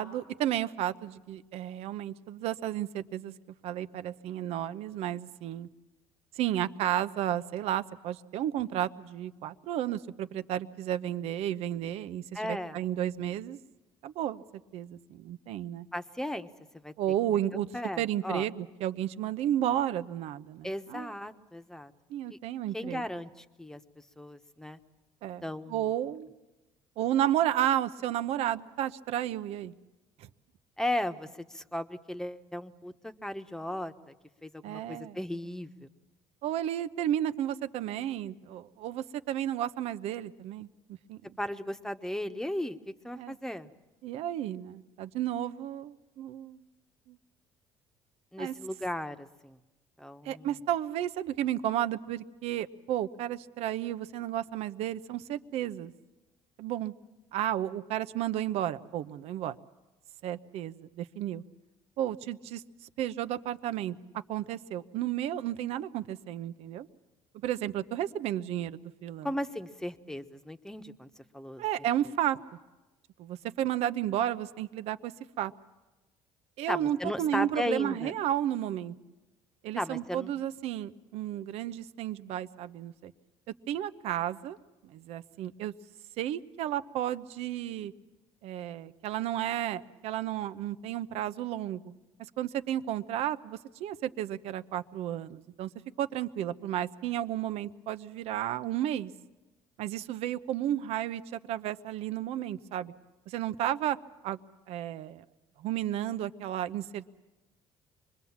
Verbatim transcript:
E também o fato de que, eh, realmente todas essas incertezas que eu falei parecem enormes, mas assim, sim, a casa, sei lá, você pode ter um contrato de quatro anos, se o proprietário quiser vender e vender, e você tiver que É. sair em dois meses, acabou a certeza, assim, não tem, né. Paciência, você vai ter que Ou o em meter o o pé. super Ó emprego, que alguém te manda embora do nada, né. "Ah, Exato, exato. sim, eu E tenho um quem emprego". garante que as pessoas, né, É. estão Ou ou o namora ah, o seu namorado, tá, te traiu, e aí? É, você descobre que ele é um puta cara idiota, que fez alguma coisa É. terrível. Ou ele termina com você também, ou ou você também não gosta mais dele também, enfim. Você para de gostar dele, e aí, que que você vai É. fazer? E aí, né, tá de novo no Nesse Mas lugar, assim, É, mas então talvez sabe o que me incomoda? Porque, pô, o cara te traiu, você não gosta mais dele, são certezas. É bom. Ah, o o cara te mandou embora. Pô, mandou embora. Certeza, definiu. Pô, te des despejou do apartamento. Aconteceu. No meu, não tem nada acontecendo, entendeu? Por exemplo, eu tô recebendo dinheiro do freelancer. Como assim certezas? Não entendi quando você falou É, é um certeza. fato. Tipo, você foi mandado embora, você tem que lidar com esse fato. Tá, Eu mas não você tô não com nenhum sabe problema ainda. real no momento. Eles Tá, são mas você não todos, assim, um grande stand-by, sabe, não sei. Eu tenho a casa, mas é assim, eu sei que ela pode, eh, que ela não é que ela não não tem um prazo longo. Mas quando você tem o contrato, você tinha certeza que era quatro anos, então você ficou tranquila, por mais que em algum momento pode virar um mês. Mas isso veio como um raio e te atravessa ali no momento, sabe. Você não estava a eh, ruminando aquela incer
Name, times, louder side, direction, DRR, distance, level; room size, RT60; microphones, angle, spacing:
voice 1, 0.0-3.3 3.6-5.7 6.4-13.6 14.0-14.4 14.7-15.9 17.0-17.7 18.0-21.1 22.1-23.0 25.2-26.3 27.0-29.7 34.6-35.2 36.4-40.7 41.1-41.2 43.2-43.4 44.0-46.6 47.1-47.2 48.4-48.5 50.2-55.9 56.6-56.9 57.3-59.5 60.2-61.4 62.0-62.6 63.0-64.0 64.3-66.9 67.4-69.3 71.6-72.4 73.2-75.1 75.4-75.5 76.6-78.9 79.6-83.1 83.7-84.6 84.9-85.7 86.2-87.9 88.4-91.8 92.4-95.7 96.0-99.1 99.8-102.9 103.3-104.0 104.2-104.4 104.7-105.2 105.6-107.2, right 11 dB, 70° right, 12 dB, 0.9 m, -32 dB
voice 2, 12.3-12.8 15.9-16.5 16.8-16.9 17.3-18.5 20.6-21.9 22.3-22.4 22.7-23.8 24.2-24.8 25.4-25.9 30.8-34.1 34.4-35.9 41.4-42.8 43.0-43.7 48.3-49.6 50.0-50.6 69.2-71.1 71.3-71.6 76.7-78.1 79.8-80.3, left 1 dB, 5° left, 9 dB, 1.2 m, -36 dB
25.5 x 21.5 x 7.3 m, 1.1 s
supercardioid pair, 85°, 11 cm